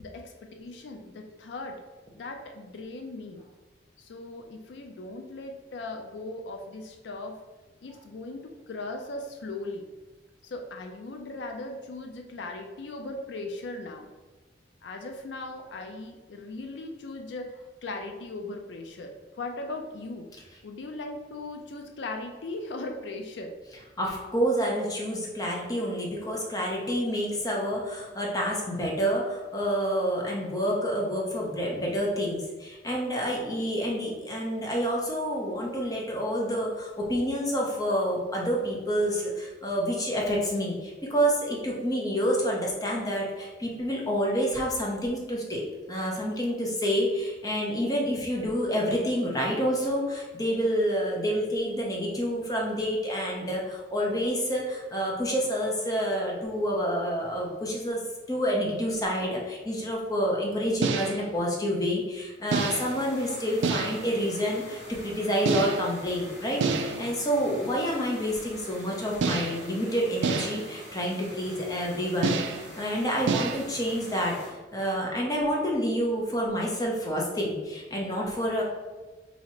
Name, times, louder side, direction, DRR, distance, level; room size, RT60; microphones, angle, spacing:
voice 1, 0.0-1.8 2.1-3.4 4.0-7.4 7.8-9.9 10.4-14.1 14.8-17.6 17.8-20.3 20.6-23.5, left 2 dB, 75° left, 4 dB, 0.4 m, -38 dB
voice 2, 24.0-45.6 45.9-58.0 58.3-72.4 72.8-78.6, equal, 20° left, -2 dB, 0.7 m, -28 dB
sound 1, 60.8-61.3 62.5-63.0 63.6-64.1 65.5-66.0 66.6-67.2 69.2-69.7 70.2-70.7 72.2-72.7 73.3-73.7, right 4 dB, 85° right, 0.4 m, -28 dB
sound 2, 62.5-74.5, equal, 40° left, 1.2 m, -45 dB
2.8 x 2.8 x 4.4 m, 1.2 s
head